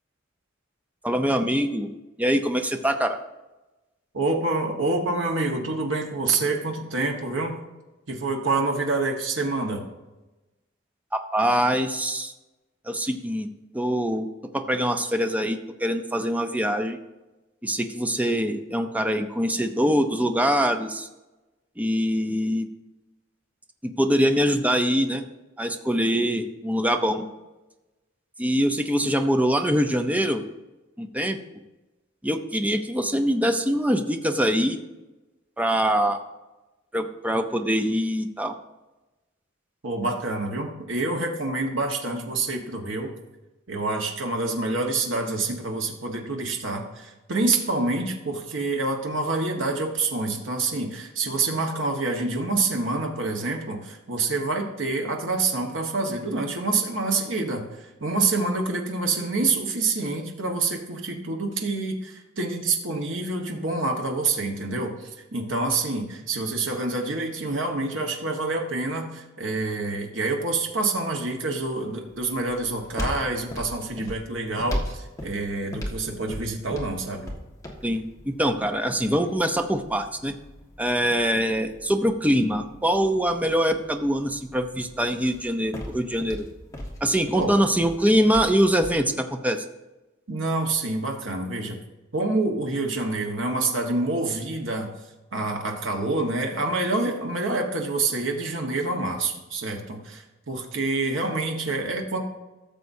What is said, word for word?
Fala, meu amigo. E aí, como é que você tá, cara? Opa, opa, meu amigo, tudo bem com você? Quanto tempo, viu? Que foi, qual a novidade aí que você manda? Rapaz, é o seguinte, tô, tô para pegar umas férias aí, tô querendo fazer uma viagem e sei que você é um cara aí conhecedor dos lugares e, e poderia me ajudar aí, né, a escolher um lugar bom. E eu sei que você já morou lá no Rio de Janeiro um tempo e eu queria que você me desse umas dicas aí para para eu poder ir e tal. Pô, bacana, viu? Eu recomendo bastante você ir para o Rio. Eu acho que é uma das melhores cidades assim para você poder turistar, principalmente porque ela tem uma variedade de opções. Então, assim, se você marcar uma viagem de uma semana, por exemplo, você vai ter atração para fazer durante uma semana seguida. Uma semana eu creio que não vai ser nem suficiente para você curtir tudo que tem de disponível de bom lá para você, entendeu? Então, assim, se você se organizar direitinho, realmente eu acho que vai valer a pena. É, e aí eu posso te passar umas dicas do- do- dos melhores locais e passar um feedback legal, é, do que você pode visitar ou não, sabe? Sim. Então, cara, assim, vamos começar por partes, né? É, sobre o clima, qual a melhor época do ano assim para visitar em Rio de Janeiro, o Rio de Janeiro? Assim, contando Ó, assim o clima e os eventos que acontecem. não, sim, bacana. Veja, como o Rio de Janeiro, né, é uma cidade movida a, a calor, né, a melhor, a melhor época de você ir é de janeiro a março, certo? Porque realmente é, é quando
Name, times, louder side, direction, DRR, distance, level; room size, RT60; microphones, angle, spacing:
voice 1, 1.0-1.9 2.2-3.2 11.1-12.3 12.9-13.5 13.7-14.3 14.5-17.0 17.6-21.1 21.8-22.7 23.8-25.2 25.6-27.2 28.4-30.4 31.0-31.4 32.2-34.8 35.6-36.2 36.9-38.6 77.8-80.4 80.8-86.4 87.0-89.6, equal, 10° right, 6 dB, 0.6 m, -23 dB
voice 2, 4.1-7.6 8.1-9.8 39.8-43.1 43.7-77.3 87.3-87.5 90.3-91.8 92.1-94.9 95.3-102.2, right 3 dB, 70° right, 2 dB, 1.3 m, -27 dB
sound 1, 72.0-89.1, equal, 15° left, 1.5 m, -39 dB
14.0 x 6.8 x 2.7 m, 1.1 s
head